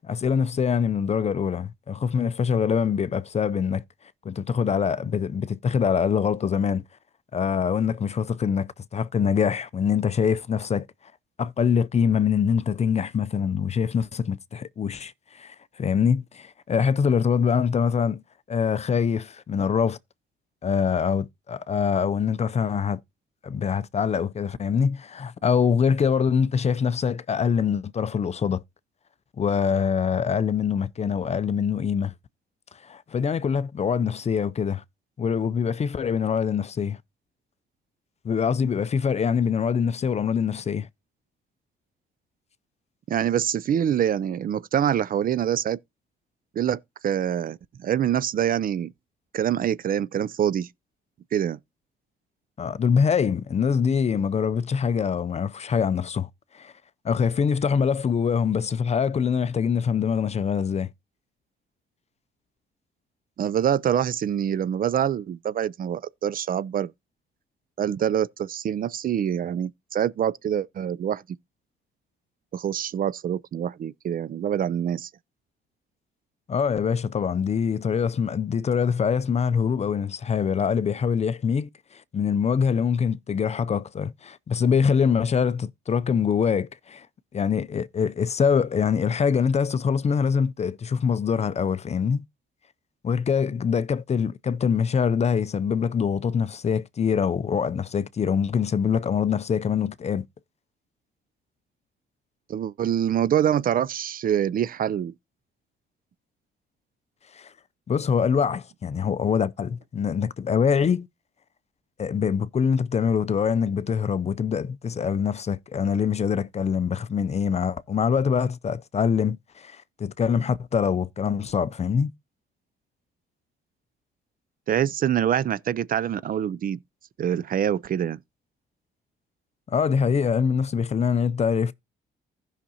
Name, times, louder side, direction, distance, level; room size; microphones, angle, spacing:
voice 1, 0.0-3.8 4.2-6.8 7.3-10.9 11.4-18.2 18.5-20.0 20.6-23.0 23.4-28.6 29.4-32.1 32.8-34.8 35.2-37.0 38.2-40.9 52.6-56.3 56.5-56.7 57.0-60.9 76.5-87.1 87.3-92.2 93.0-100.2 107.3-107.5 107.9-111.1 112.0-122.1 129.7-131.7, left 6 dB, 35° left, 0.4 m, -24 dB
voice 2, 43.1-45.8 46.6-48.9 49.3-50.7 51.3-51.6 63.4-66.9 67.8-71.2 72.5-75.1 102.5-105.1 124.7-126.8 127.2-128.2, right 9 dB, 45° right, 0.4 m, -25 dB
15.5 x 5.7 x 2.8 m
cardioid pair, 90°, 20 cm